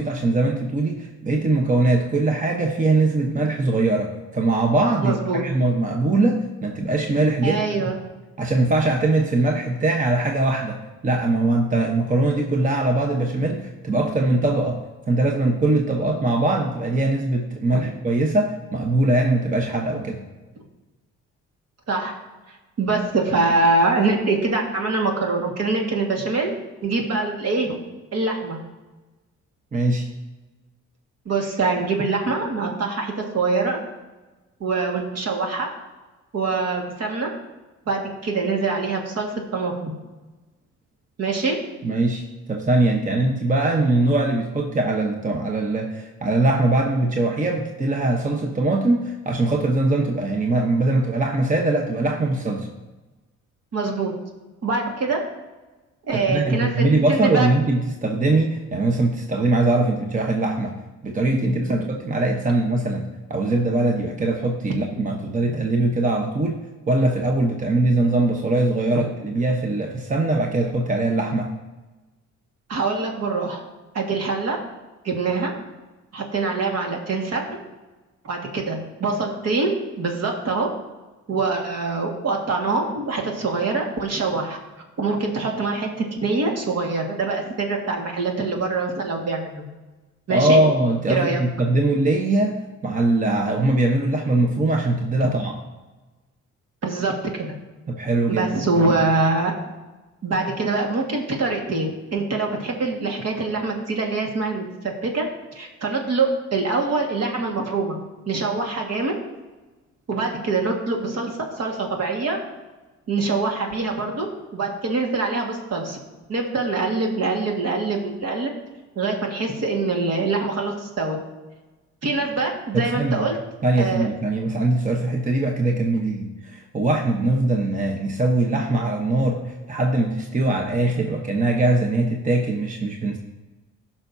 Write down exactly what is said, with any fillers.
عشان زي ما انت بتقولي بقيه المكونات كل حاجه فيها نسبه ملح صغيره، فمع بعض يبقى مظبوط. حاجه م- مقبوله ما تبقاش مالح جدا. ايوه عشان ما ينفعش اعتمد في الملح بتاعي على حاجه واحده، لا ما هو انت المكرونه دي كلها على بعض البشاميل تبقى اكتر من طبقه، فانت لازم كل الطبقات مع بعض تبقى ليها نسبه ملح كويسه مقبوله، يعني ما تبقاش حادقه وكده. صح. بس ف كده عملنا المكرونه وكده نركن البشاميل. نجيب بقى الايه، اللحمه. ماشي. بص هنجيب اللحمه نقطعها حتت صغيره و- ونشوحها وسمنه. بعد كده ننزل عليها بصلصه طماطم. ماشي. ماشي. طب ثانية، انت يعني انت بقى من النوع اللي بتحطي على الط... على ال... على اللحمة بعد ما بتشوحيها بتدي لها صلصة طماطم عشان خاطر زي نظام تبقى يعني ما... بدل ما تبقى لحمة سادة لا تبقى لحمة بالصلصة. مظبوط. وبعد كده طب آه انت بتستعملي تنزل بصل تنزل ولا بقى. ممكن تستخدمي، يعني مثلا بتستخدمي، عايز اعرف انت بتشوحي اللحمة بطريقة انت مثلا تحطي معلقة سمنة مثلا او زبدة بلدي بعد كده تحطي اللحمة تفضلي تقلبي كده على طول، ولا في الاول بتعملي زي نظام بصلاية صغيرة تقلبيها في ال... في السمنة بعد كده تحطي عليها اللحمة؟ هقول لك بالراحه. ادي الحله جبناها، حطينا عليها معلقتين سمن، وبعد كده بصلتين بالظبط اهو، و- وقطعناهم حتت صغيره ونشوحها. وممكن تحط معاها حته ليا صغيره، ده بقى السر بتاع المحلات اللي بره مثلا لو بيعملوا. ماشي. اه انت ايه قصدك رايك؟ بيستخدموا اللية مع ال... هما بيعملوا اللحمة المفرومة عشان تدي لها طعم. بالظبط كده. طب حلو جدا. بس وبعد كده بقى ممكن في طريقتين. انت لو بتحب ال- حكايه اللحمه التقيله اللي هي اسمها المتسبكه، فنطلق الاول اللحمه المفرومه نشوحها جامد، وبعد كده نطلق بصلصه صلصه طبيعيه نشوحها بيها برضو، وبعد كده ننزل عليها بالصلصه. نفضل نقلب نقلب نقلب نقلب لغايه ما نحس ان اللحمه خلاص استوت. في ناس بقى طب زي ما انت ثانية قلت. ثانية ثانية آه ثانية بس عندي سؤال في الحتة دي بقى كده كملي لي. هو احنا بنفضل ن- نسوي اللحمة على النار لحد ما تستوي على الآخر وكأنها جاهزة إن هي تتاكل، مش مش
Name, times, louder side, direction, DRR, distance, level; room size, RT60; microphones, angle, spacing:
voice 1, 0.0-7.6 8.4-14.8 15.1-20.2 29.7-30.1 41.8-42.2 42.5-52.7 56.1-60.7 61.0-66.6 66.9-71.5 90.3-95.6 97.9-98.4 122.7-123.3 123.6-133.2, right 2 dB, 25° right, 2 dB, 1.0 m, -21 dB
voice 2, 5.0-5.4 7.4-8.0 17.7-17.8 21.9-22.1 22.5-26.5 26.8-27.8 28.1-28.6 31.3-33.8 34.6-35.7 36.3-37.3 37.9-39.9 41.2-41.6 53.7-54.1 54.6-55.2 56.0-57.5 72.7-73.6 73.9-74.6 75.0-75.5 76.1-77.6 78.2-80.7 81.3-84.6 85.0-89.7 90.3-90.6 91.1-91.4 96.8-97.1 97.4-97.5 98.3-99.5 100.2-105.3 105.6-108.0 108.3-109.1 110.1-112.4 113.1-114.3 114.5-116.0 116.3-118.5 119.0-121.2 122.0-123.4 123.8-124.1, right 3 dB, 55° right, 1 dB, 1.9 m, -24 dB
15.0 x 5.8 x 2.7 m, 1.2 s
cardioid pair, 90°, 30 cm